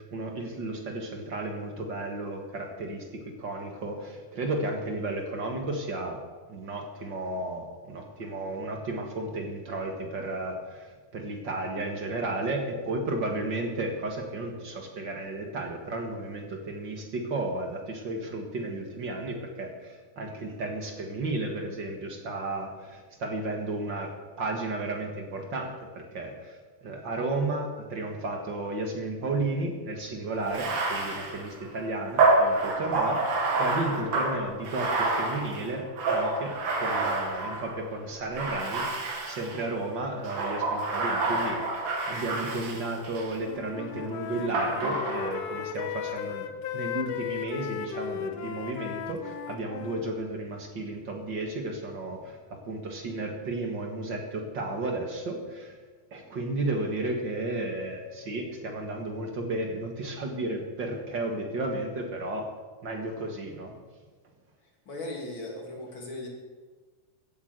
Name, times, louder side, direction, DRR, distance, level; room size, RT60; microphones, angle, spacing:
voice 1, 0.0-6.2 6.5-38.9 39.2-46.5 46.7-55.8 56.1-62.5 62.8-63.7, right 2 dB, 45° right, 3 dB, 1.5 m, -33 dB
Bathtub (filling or washing), 30.4-37.8 38.4-39.7 40.2-43.4 44.6-45.5, right 2 dB, 80° right, 4.0 m, -28 dB
Wind instrument woodwind instrument, 43.3-50.1, left 9 dB, 80° left, 1.4 m, -36 dB
voice 2, 64.9-66.3, left 1 dB, 35° left, -1 dB, 3.0 m, -37 dB
15.5 x 8.4 x 7.8 m, 1.4 s
omnidirectional pair, 4.2 m